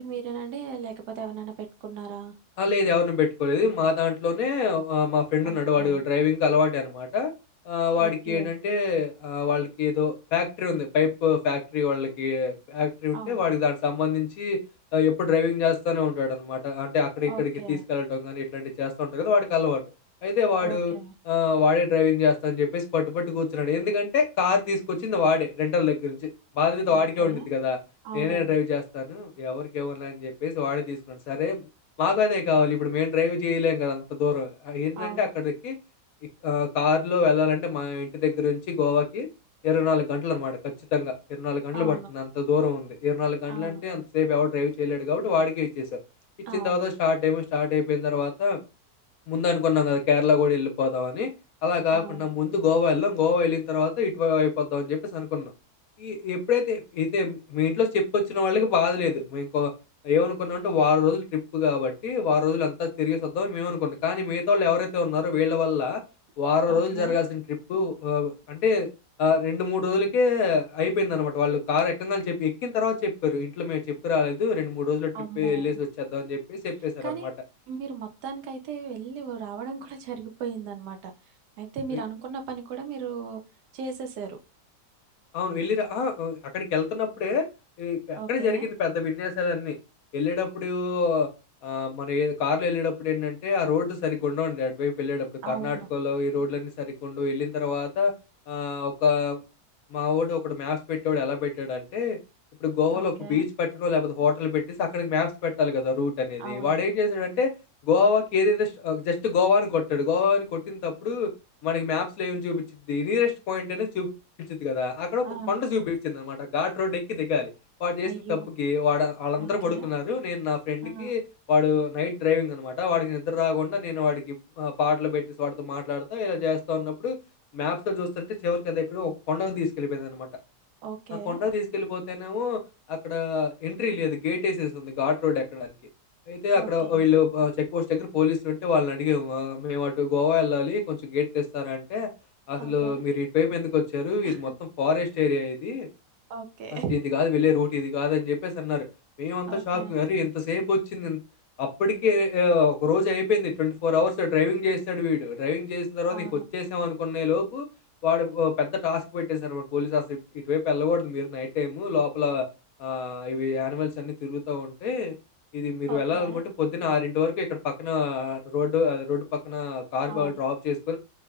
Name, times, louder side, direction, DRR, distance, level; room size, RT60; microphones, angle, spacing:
voice 1, 0.0-2.3 5.4-6.0 8.0-8.5 13.1-13.4 17.3-17.8 20.6-21.1 26.9-27.5 28.0-28.6 35.0-35.3 41.7-42.1 43.5-43.8 46.5-46.8 51.9-52.3 66.7-67.2 75.1-75.7 77.0-77.3 77.7-81.1 81.6-83.4 83.7-84.4 88.2-88.6 95.4-95.9 102.9-103.4 106.4-106.7 115.2-115.6 118.0-118.5 119.4-119.9 120.8-121.1 130.8-131.4 136.5-137.1 142.6-143.0 144.2-144.4 146.3-147.0 149.5-149.9 156.1-156.5 165.9-166.4 170.1-170.4, right 7 dB, 75° right, 6 dB, 1.2 m, -37 dB
voice 2, 2.6-7.3 7.7-14.6 14.9-19.8 20.2-20.9 21.3-26.3 26.6-27.8 28.1-31.7 32.0-35.8 36.4-39.3 39.6-45.9 46.5-48.6 49.3-51.3 51.6-55.5 56.0-59.7 60.0-66.0 66.4-68.9 69.2-77.3 85.3-87.5 87.8-89.8 90.1-91.3 91.6-98.1 98.5-99.4 99.9-102.2 102.6-107.5 107.8-111.3 111.6-117.5 117.8-121.2 121.5-127.2 127.5-130.3 131.3-132.6 132.9-135.7 136.3-142.1 142.5-144.5 144.8-145.9 146.9-148.9 149.2-151.2 151.6-157.7 158.0-162.5 162.8-165.1 165.5-171.0, left 5 dB, 70° left, 6 dB, 0.9 m, -25 dB
3.4 x 3.2 x 2.3 m, 0.28 s
omnidirectional pair, 1.8 m